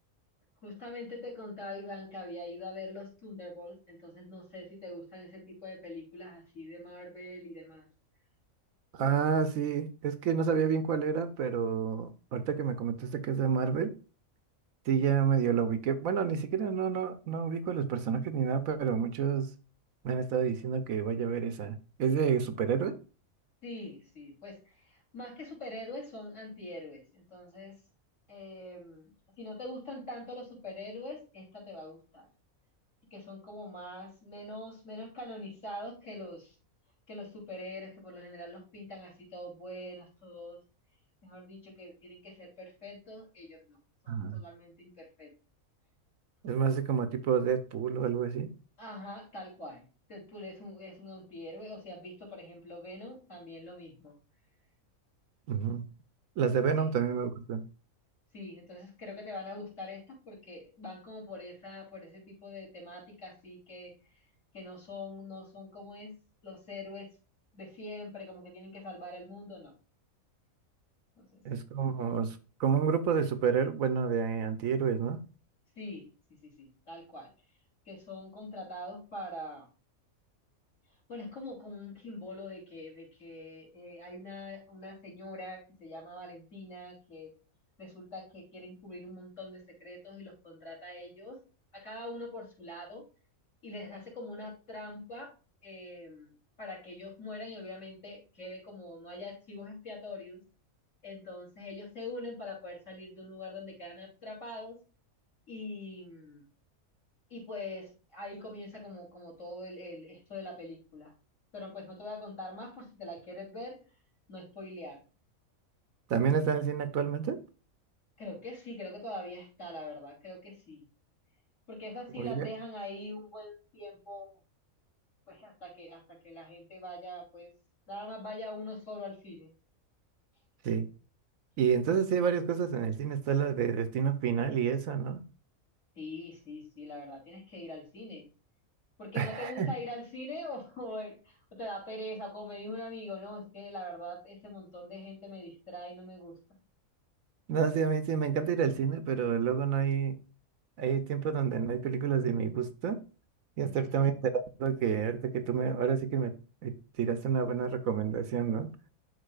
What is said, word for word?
Justamente te contaba Iván que había ido a ver los Thunderbolts, entonces no sé si te gustan ese tipo de películas así de Marvel y demás. Ah, sí, es que no sabía bien cuál era, pero ahorita que me comentaste que es de Marvel, sí, ya medio lo ubiqué. Bueno, ni siquiera no, no, no ubico a los personajes ni nada, pero muchos me han estado diciendo que vaya a ver esa. ¿Es de superhéroe? Sí, sí, pues más que superhéroes son antihéroes. Entonces, eh, si no te gustan tanto los superhéroes, esta te va a gustar. Y que son como más, menos, menos canonizados que los, que los superhéroes, que por lo general los pintan así todos buenos, todos, mejor dicho, que tienen que ser perfectos. Ellos no, son Ah. totalmente imperfectos. Es más de como tipo Deadpool o algo así. Ajá, tal cual. Deadpool es un, es un antihéroe, o si has visto, por ejemplo, Venom, también lo mismo. Ujú. Las de Venom Sí. también me gustan. Sí, entonces creo que te van a gustar estas porque van como por esa, por ese tipo de temática así que, que no son, no son como es los héroes de siempre, como que tienen que salvar el mundo, no. Entonces, Es como, como un grupo de superhéroes, bueno, de antihéroes, ¿no? sí, sí, sí, sí, tal cual. Que son contratados para, bueno, es como, como un simbolo de que, de que eh, hay una, una señora que se llama Valentina que resulta que quiere encubrir un montón de secretos y los contrata a ellos, a cada uno por su lado, y les hace como una trampa eh, para que ellos mueran y obviamente quede como no haya archivos expiatorios. Entonces ellos se unen para poder salir de un lugar donde quedan atrapados y, y pues ahí comienza como, como todo el, el- esto de la película. Pero pues no te voy a contar más por si te la quieres ver, no spoilear. ¿También están en cine actualmente? Creo que sí, creo que todavía está, la verdad, creo que sí. Porque esas sí las Oye, dejan ahí un buen tiempo, pues hasta que, hasta que la gente vaya, pues, nada más vaya uno solo al cine. sí. Y entonces sí hay varias cosas en el cine, está la de Destino Final y esa, ¿no? Sí, sí, sí, la verdad, tienes que ir al cine. Porque no te gusta ir al cine o, o, o te da pereza, como me dijo un amigo, no, es que la verdad ese montón de gente me distrae y no me gusta. No, sí, a mí sí me encanta ir al cine, pero luego no hay, hay tiempos donde no hay películas de mi gusto. Y hasta ahorita me he enterado que ahorita que tú me, ahora sí que me eh, tiraste una buena recomendación, ¿no?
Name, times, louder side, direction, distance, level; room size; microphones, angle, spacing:
voice 1, 0.6-7.9 23.6-27.8 28.3-29.1 29.4-32.3 33.1-36.6 37.1-40.6 41.2-43.8 44.0-45.3 48.8-54.2 56.8-56.9 58.3-64.0 64.5-67.1 67.5-69.8 71.2-71.4 75.8-77.3 77.9-79.7 81.1-87.4 87.8-91.4 91.7-93.0 93.6-95.3 95.6-96.3 96.6-100.4 101.0-104.8 105.5-106.4 107.3-111.1 111.5-113.8 114.3-115.0 118.2-120.9 121.7-124.3 125.3-127.5 127.9-129.5 136.0-138.3 139.0-146.6 153.6-154.1, left 1 dB, 60° left, 3.7 m, -43 dB
voice 2, 8.9-14.0 14.9-19.5 20.0-23.0 44.1-44.4 46.4-48.5 55.5-55.9 56.4-57.6 71.4-75.2 116.1-117.4 122.2-122.5 130.6-130.9 131.6-135.2 139.1-139.7 147.5-150.2 150.8-153.0 153.6-158.7, right 7 dB, 75° right, 1.2 m, -29 dB
11.5 x 4.1 x 2.3 m
omnidirectional pair, 1.5 m